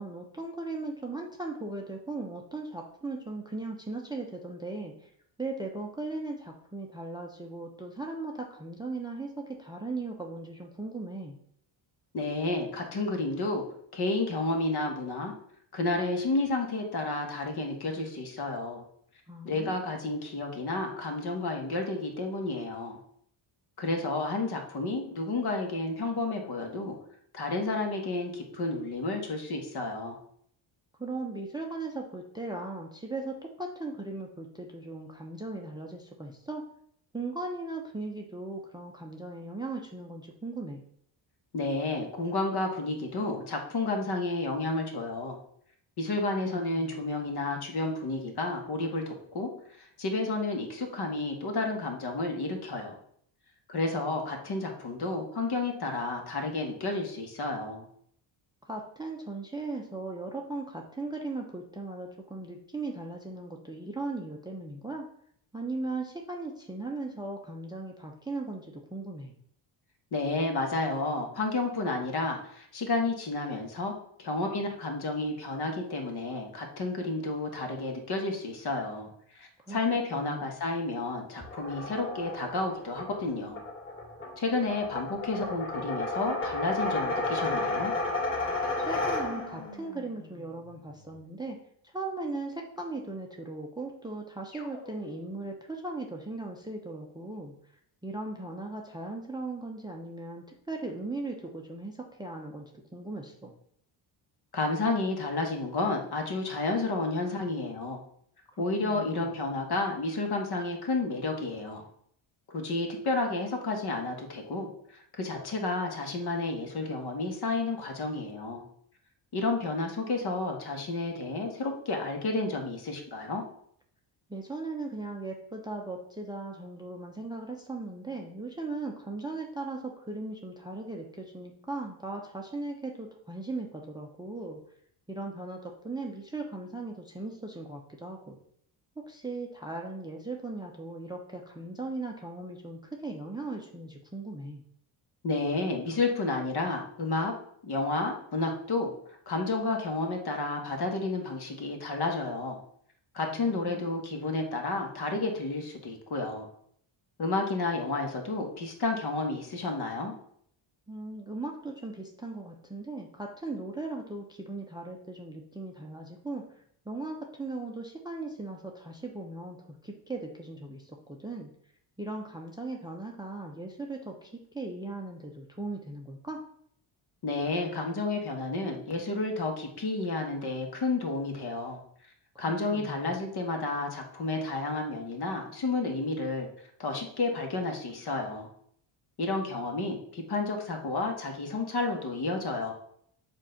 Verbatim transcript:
어떤 그림은 좀 한참 보게 되고 어떤 작품은 좀 그냥 지나치게 되던데 왜 매번 끌리는 작품이 달라지고 또 사람마다 감정이나 해석이 다른 이유가 뭔지 좀 궁금해. 네, 같은 그림도 개인 경험이나 문화, 그날의 심리 상태에 따라 다르게 느껴질 수 있어요. 뇌가 아, 가진 기억이나 감정과 연결되기 때문이에요. 그래서 한 작품이 누군가에겐 평범해 보여도 다른 사람에겐 깊은 울림을 줄 수 있어요. 그럼 미술관에서 볼 때랑 집에서 똑같은 그림을 볼 때도 좀 감정이 달라질 수가 있어? 공간이나 분위기도 그런 감정에 영향을 주는 건지 궁금해. 네, 공간과 분위기도 작품 감상에 영향을 줘요. 미술관에서는 조명이나 주변 분위기가 몰입을 돕고, 집에서는 익숙함이 또 다른 감정을 일으켜요. 그래서 같은 작품도 환경에 따라 다르게 느껴질 수 있어요. 같은 전시회에서 여러 번 같은 그림을 볼 때마다 조금 느낌이 달라지는 것도 이런 이유 때문인 거야? 아니면 시간이 지나면서 감정이 바뀌는 건지도 궁금해. 네, 맞아요. 환경뿐 아니라 시간이 지나면서 경험이나 감정이 변하기 때문에 같은 그림도 다르게 느껴질 수 있어요. 삶의 그렇겠다. 변화가 쌓이면 작품이 새롭게 다가오기도 하거든요. 최근에 반복해서 본 그림에서 달라진 점을 느끼셨나요? 최근에 같은 그림을 좀 여러 번 봤었는데, 처음에는 색감이 눈에 들어오고, 또 다시 볼 때는 인물의 표정이 더 신경을 쓰이더라고. 이런 변화가 자연스러운 건지 아니면 특별히 의미를 두고 좀 해석해야 하는 건지도 궁금했어. 감상이 달라지는 건 아주 자연스러운 현상이에요. 오히려 그렇구나. 이런 변화가 미술 감상의 큰 매력이에요. 굳이 특별하게 해석하지 않아도 되고, 그 자체가 자신만의 예술 경험이 쌓이는 과정이에요. 이런 변화 속에서 자신에 대해 새롭게 알게 된 점이 있으신가요? 예전에는 그냥 예쁘다, 멋지다 정도로만 생각을 했었는데 요즘은 감정에 따라서 그림이 좀 다르게 느껴지니까 나 자신에게도 더 관심이 가더라고. 이런 변화 덕분에 미술 감상이 더 재밌어진 것 같기도 하고. 혹시 다른 예술 분야도 이렇게 감정이나 경험이 좀 크게 영향을 주는지 궁금해. 네, 미술뿐 아니라 음악, 영화, 문학도 감정과 경험에 따라 받아들이는 방식이 달라져요. 같은 노래도 기분에 따라 다르게 들릴 수도 있고요. 음악이나 영화에서도 비슷한 경험이 있으셨나요? 음, 음악도 좀 비슷한 것 같은데, 같은 노래라도 기분이 다를 때 좀 느낌이 달라지고, 영화 같은 경우도 시간이 지나서 다시 보면 더 깊게 느껴진 적이 있었거든. 이런 감정의 변화가 예술을 더 깊게 이해하는 데도 도움이 되는 걸까? 네, 감정의 변화는 예술을 더 깊이 이해하는 데 큰 도움이 돼요. 감정이 그렇구나. 달라질 때마다 작품의 다양한 면이나 숨은 의미를 더 쉽게 발견할 수 있어요. 이런 경험이 비판적 사고와 자기 성찰로도 이어져요.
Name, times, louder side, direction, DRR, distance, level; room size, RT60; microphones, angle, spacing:
voice 1, 0.0-5.1 5.4-11.4 19.3-19.7 31.0-36.6 37.1-40.8 46.5-47.0 58.6-65.1 65.5-69.3 79.7-79.8 80.2-80.5 88.8-91.6 91.8-97.5 98.0-103.5 108.8-109.3 124.3-134.6 135.1-138.4 139.1-144.6 153.3-153.9 160.9-166.4 166.9-171.5 172.0-176.4 182.7-183.2, right 2 dB, 10° right, 1 dB, 0.6 m, -38 dB
voice 2, 12.1-13.6 13.9-15.3 15.7-18.8 19.4-23.0 23.8-26.9 27.3-30.2 41.5-45.4 46.0-49.5 49.8-53.0 53.7-57.8 70.1-73.9 74.2-83.6 84.4-87.9 104.5-108.0 108.6-111.9 112.5-118.6 119.3-123.4 145.2-147.3 147.6-152.6 153.1-156.5 157.2-160.1 177.2-181.8 182.4-186.5 186.8-188.5 189.2-192.7, left 3 dB, 50° left, 2 dB, 1.4 m, -31 dB
sound 1, 81.4-89.7, left 2 dB, 25° left, 2.4 m, -32 dB
sound 2, 88.9-91.4 94.5-95.5, left 4 dB, 75° left, 1.1 m, -48 dB
7.3 x 2.6 x 5.7 m, 0.66 s
cardioid pair, 130°, 50 cm